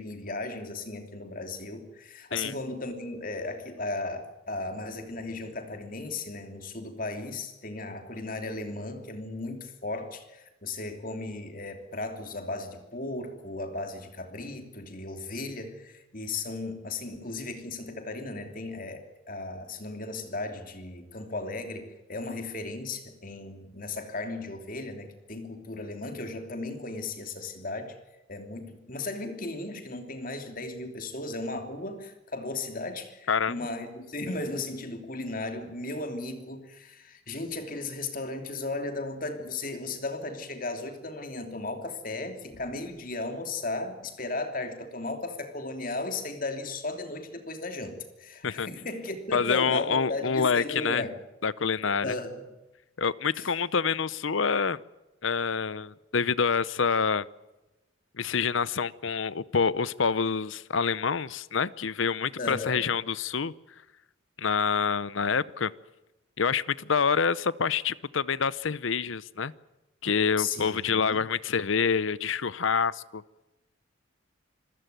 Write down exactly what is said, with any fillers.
em viagens, assim, aqui no Brasil. Assim Sim. como também é, aqui, a, a, mas aqui na região catarinense, né, no sul do país, tem a culinária alemã, que é muito forte. Você come é, pratos à base de porco, à base de cabrito, de ovelha, e são, assim, inclusive aqui em Santa Catarina, né, tem, é, a, se não me engano, a cidade de Campo Alegre é uma referência em, nessa carne de ovelha, né, que tem cultura alemã, que eu já também conheci essa cidade. É muito, uma cidade bem pequenininha, acho que não tem mais de dez mil pessoas, é uma rua, acabou a cidade, Caramba. mas, mas no sentido culinário, meu amigo. Gente, aqueles restaurantes, olha, dá vontade, você, você dá vontade de chegar às oito da manhã, tomar o café, ficar meio-dia, almoçar, esperar a tarde para tomar o café colonial e sair dali só de noite depois da janta. Que Fazer não dá um, vontade um, um de sair leque, do né, lugar. da culinária. Ah, Eu- muito comum também no sul é, é, devido a essa miscigenação com o po- os povos alemãos, né, que veio muito para essa ah, região do sul na, na época. Eu acho muito da hora essa parte, tipo, também das cervejas, né? Que o povo de lá gosta sim. muito de cerveja, de churrasco.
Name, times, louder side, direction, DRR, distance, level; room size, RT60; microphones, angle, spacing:
voice 1, 0.0-28.0 28.3-51.2 52.0-52.4 53.3-53.5 62.4-62.8 70.4-71.2, left 2 dB, 40° left, 6 dB, 3.0 m, -36 dB
voice 2, 33.3-33.6 48.4-48.7 49.3-51.0 51.4-52.1 53.0-54.8 55.2-57.3 58.2-63.5 64.4-65.7 66.4-69.5 70.0-73.2, left 5 dB, 70° left, 19 dB, 0.7 m, -27 dB
27.0 x 15.0 x 9.2 m, 1.0 s
head